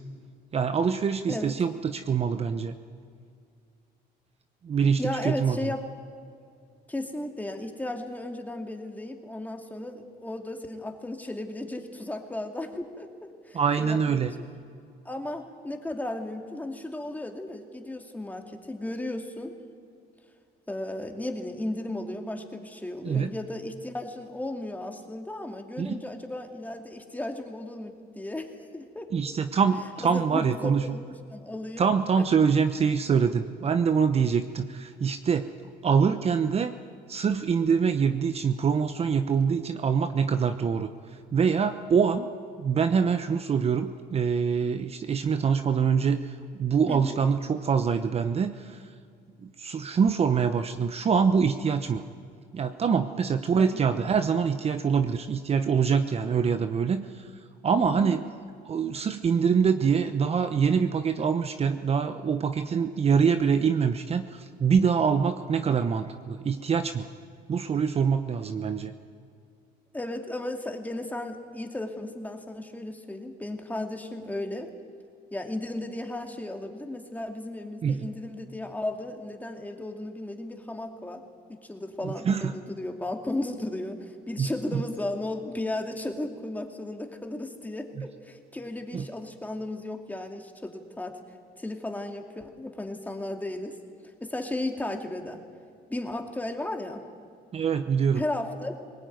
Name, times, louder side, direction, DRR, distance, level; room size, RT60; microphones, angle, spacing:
voice 1, 0.5-2.7 4.6-5.6 13.5-14.3 23.0-23.3 25.8-26.0 29.1-30.8 31.8-35.5 35.8-36.7 37.1-40.9 41.3-46.2 46.6-48.8 49.4-52.0 52.5-57.0 57.6-58.2 58.7-67.1 67.5-68.9 77.8-78.0 82.0-82.5 84.4-84.8 88.9-89.1 97.5-98.2, right 6 dB, 35° right, 9 dB, 0.9 m, -25 dB
voice 2, 5.0-5.8 6.9-13.1 13.5-14.3 15.0-19.5 20.7-29.1 30.0-31.0 31.3-31.8 32.2-32.3 46.9-47.2 53.5-53.8 57.8-58.2 69.9-74.7 75.3-81.2 81.5-91.2 91.6-93.8 94.2-95.4 95.9-97.0 98.1-98.8, left 1 dB, 10° left, 4 dB, 2.6 m, -35 dB
21.5 x 19.5 x 9.5 m, 2.3 s
cardioid pair, 110°, 17 cm